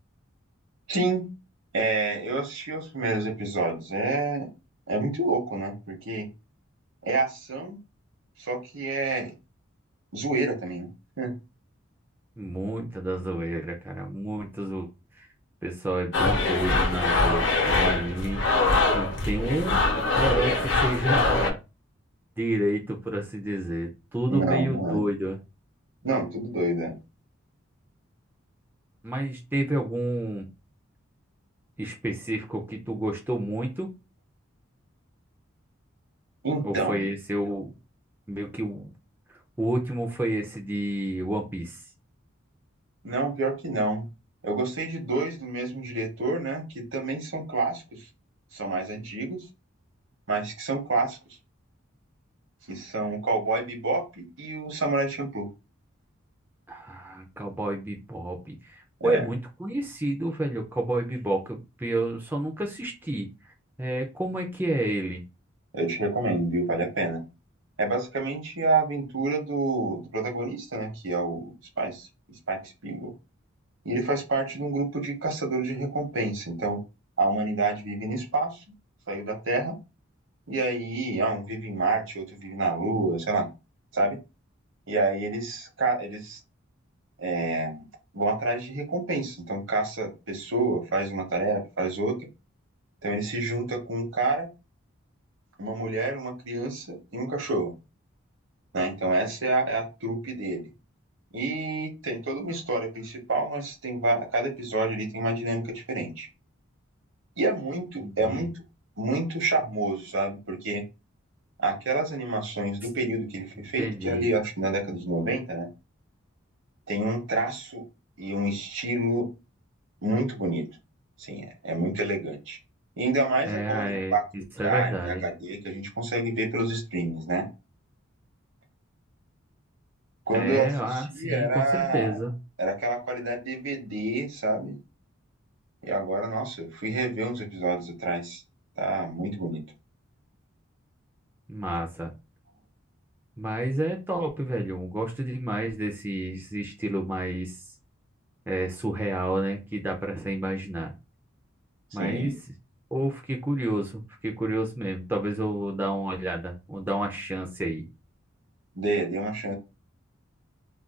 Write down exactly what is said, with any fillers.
Sim, é, eu assisti os primeiros episódios. É, é muito louco, né? Porque é ação, só que é zoeira também, né? Muita da zoeira, cara. Muito zo... O pessoal é tão doido na... no anime. Não tem um herói que seja direito, por assim dizer. Tudo Não, meio não, é. doido. Não, tudo doido, é. Mas teve algum específico que tu gostou muito? Ou foi Então, esse o meio que o, o último foi esse de One Piece? não, pior que não. Eu gostei de dois do mesmo diretor, né? Que também são clássicos, são mais antigos, mas que são clássicos, que são o Cowboy Bebop e o Samurai Champloo. Ah, Cowboy Bebop. Pô, é É, muito conhecido, velho, Cowboy Bebop. Eu, eu só nunca assisti. É, como é que é ele? eu te recomendo, viu? Vale a pena. É basicamente a aventura do, do protagonista, né? Que é o Spice, Spike Spiegel. E ele faz parte de um grupo de caçadores de recompensa. Então, a humanidade vive no espaço, saiu da Terra, e aí, ah, um vive em Marte, outro vive na Lua, sei lá, sabe? E aí eles, ca- eles é, vão atrás de recompensa. Então, caça pessoa, faz uma tarefa, faz outra. Então, ele se junta com um cara, uma mulher, uma criança e um cachorro, né? Então, essa é a, é a trupe dele. E tem toda uma história principal, mas tem va- cada episódio ali tem uma dinâmica diferente. E é muito, é Hum, muito, muito charmoso, sabe? Porque aquelas animações do período que ele foi feito, que é ali, entendi. acho que na década de noventa, né? Tem um traço e um estilo muito bonito. Sim, é, é muito elegante. E ainda mais agora em É, é, isso é quatro K, em verdade. H D, que a gente consegue ver pelos streams, né? Quando eu É, ah, assisti, sim, com era, certeza. era aquela qualidade D V D, sabe? E agora, nossa, eu fui rever uns episódios atrás. Tá muito bonito. Massa. Mas é top, velho. Eu gosto demais desse esse estilo mais é, surreal, né? Que dá pra se imaginar. Sim. Mas, ou fiquei curioso, fiquei curioso mesmo. Talvez eu vou dar uma olhada, vou dar uma chance aí. Dê, dê uma chance.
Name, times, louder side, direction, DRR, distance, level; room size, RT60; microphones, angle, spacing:
voice 1, 0.9-1.3 1.7-4.5 4.9-6.3 7.0-7.8 8.4-9.3 10.1-10.9 11.2-11.3 24.3-25.0 26.0-27.0 36.4-37.0 43.0-44.1 44.4-48.0 48.5-49.4 50.3-51.2 52.7-55.5 59.0-59.2 65.7-67.2 67.8-71.5 71.8-72.1 72.5-73.1 73.8-76.8 77.2-78.6 79.1-79.8 80.5-83.5 83.9-84.2 84.9-86.4 87.2-87.9 88.1-92.1 93.0-94.5 95.6-97.7 98.7-100.6 101.3-106.3 107.4-108.5 109.0-110.8 111.6-115.7 116.9-117.8 118.2-119.3 120.0-120.6 121.2-122.6 123.0-124.2 124.6-127.5 130.3-132.2 132.6-134.8 135.8-138.4 138.8-139.6 152.0-152.3 158.7-159.6, right 2 dB, 65° right, 3 dB, 0.9 m, -28 dB
voice 2, 12.4-14.9 15.1-15.3 15.6-18.6 18.9-19.8 20.1-21.6 22.4-25.4 29.0-30.5 31.8-33.9 36.6-37.7 38.3-38.9 39.6-41.8 56.7-63.5 63.8-65.2 108.0-108.5 113.6-114.2 123.5-124.1 124.6-125.2 130.3-132.3 141.5-142.1 143.4-147.6 148.5-150.9 151.9-152.3 152.9-157.8, right 1 dB, 10° right, 2 dB, 0.4 m, -30 dB
sound 1, 16.1-21.5, left 3 dB, 55° left, 0.8 m, -23 dB
2.5 x 2.2 x 3.5 m, 0.27 s
head